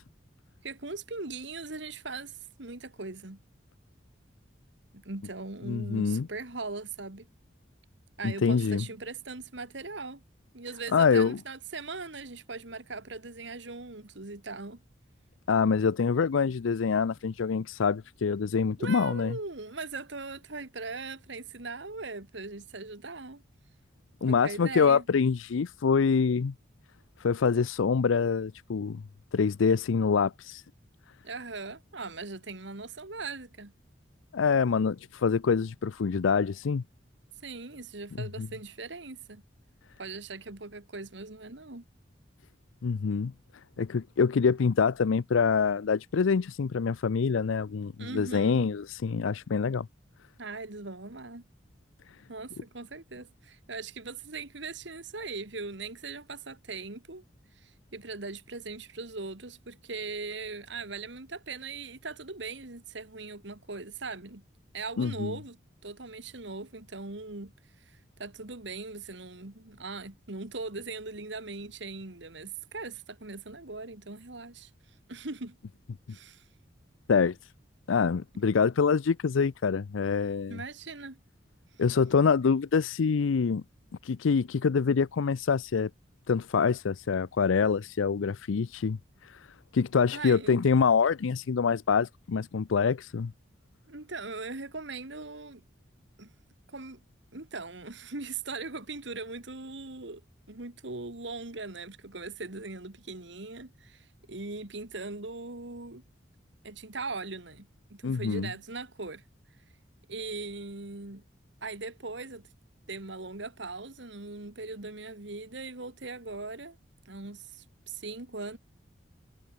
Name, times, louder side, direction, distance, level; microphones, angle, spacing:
voice 1, 0.6-3.4 4.9-7.3 8.2-10.2 10.5-14.8 18.8-23.4 24.2-25.1 31.2-33.7 37.4-39.4 40.0-41.9 48.0-48.7 50.4-51.5 52.3-57.2 57.6-64.4 64.7-67.5 67.9-74.7 75.1-75.6 76.1-76.4 80.5-81.2 90.1-90.6 93.9-95.6 96.2-96.3 96.7-97.0 97.3-100.2 100.5-106.0 106.6-109.2 110.1-111.2 111.6-112.5 112.9-116.8 117.1-118.6, right 3 dB, 70° right, 2.0 m, -40 dB
voice 2, 5.7-6.3 8.2-8.8 10.9-11.4 15.5-19.4 24.2-26.5 27.2-29.0 29.3-30.6 34.3-36.8 38.2-38.5 42.8-43.3 43.8-49.9 65.0-65.3 77.1-77.4 77.9-80.6 81.8-83.6 84.0-85.9 86.3-89.5 89.7-93.3 108.0-108.5, left 5 dB, 85° left, 0.5 m, -25 dB
head